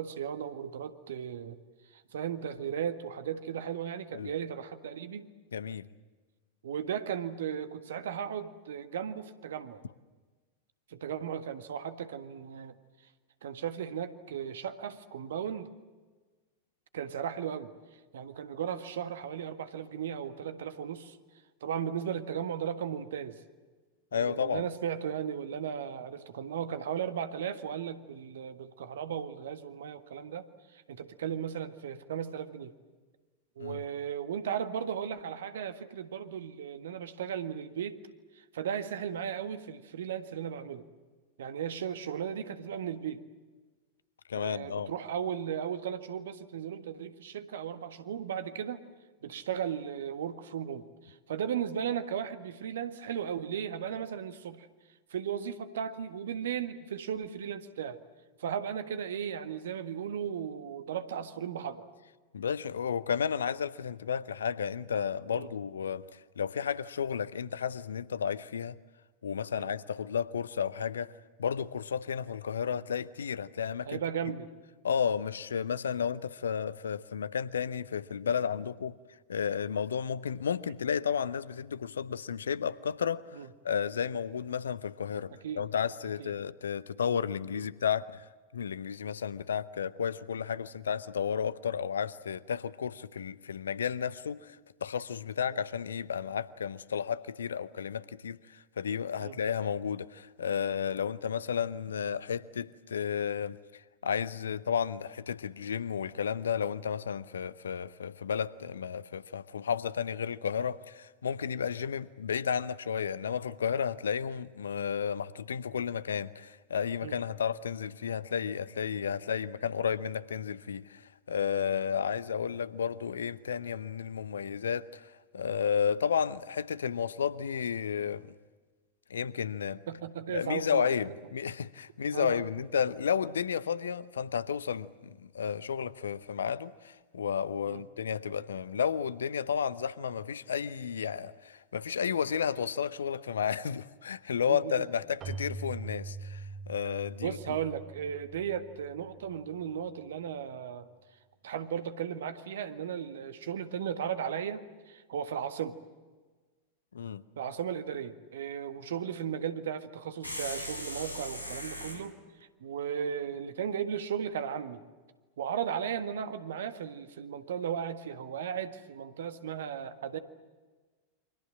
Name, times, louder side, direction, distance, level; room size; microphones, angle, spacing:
voice 1, 0.0-1.6 1.9-5.3 6.6-9.8 10.9-12.7 13.4-15.7 16.9-17.7 18.1-21.2 21.6-23.4 24.1-30.4 30.7-32.7 33.6-38.0 38.4-40.8 41.4-43.2 44.3-48.8 49.2-54.7 55.1-58.0 58.4-61.9 65.3-65.5 69.5-69.7 73.9-74.5 83.3-83.5 85.4-85.6 86.2-86.3 87.5-87.6 95.5-95.6 99.2-99.4 117.0-117.2 129.9-131.0 132.1-132.4 137.7-137.8 144.5-144.9 147.2-150.9 151.4-155.7 157.4-162.2 162.6-164.8 165.4-170.2, right 8 dB, 60° right, 1.7 m, -36 dB
voice 2, 5.5-5.9 24.1-24.6 33.6-33.8 44.3-44.9 62.3-68.8 69.2-71.1 71.4-74.0 74.8-78.9 79.3-88.2 88.5-128.3 129.1-129.8 130.3-147.4 156.9-157.2, left 7 dB, 70° left, 0.8 m, -32 dB
Keyboard (musical), 145.2-149.7, right 4 dB, 30° right, 1.9 m, -43 dB
sound 1, 160.2-162.1, left 1 dB, 90° right, 3.1 m, -39 dB
29.5 x 24.5 x 7.6 m
figure-of-eight pair, 90°, 0 cm